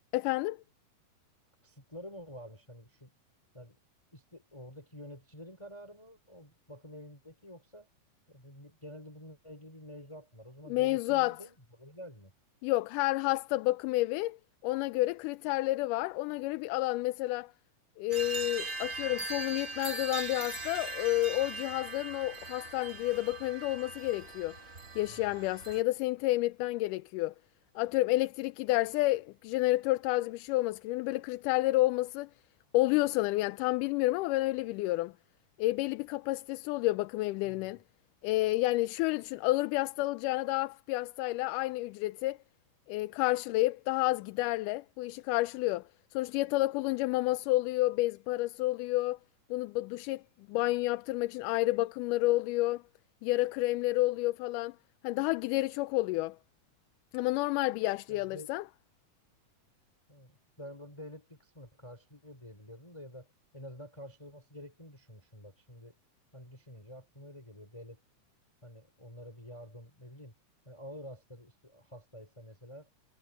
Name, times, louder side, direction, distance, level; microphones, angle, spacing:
voice 1, 0.1-0.6 10.7-11.4 12.6-14.4 14.6-17.5 18.0-24.6 25.0-27.3 27.8-32.3 32.7-35.1 35.6-37.8 38.2-42.4 42.9-49.2 49.5-50.2 50.5-52.8 53.2-54.8 55.0-56.4 57.1-58.6, left 19 dB, 85° left, 2.1 m, -30 dB
voice 2, 1.6-3.1 3.5-3.8 4.1-7.9 8.3-12.3 25.1-25.5 37.4-37.7 58.1-58.5 60.1-63.3 63.5-66.0 66.3-68.0 68.6-70.3 70.6-72.9, equal, 10° left, 4.6 m, -49 dB
sound 1, 18.1-25.8, right 3 dB, 25° right, 2.9 m, -40 dB
omnidirectional pair, 3.7 m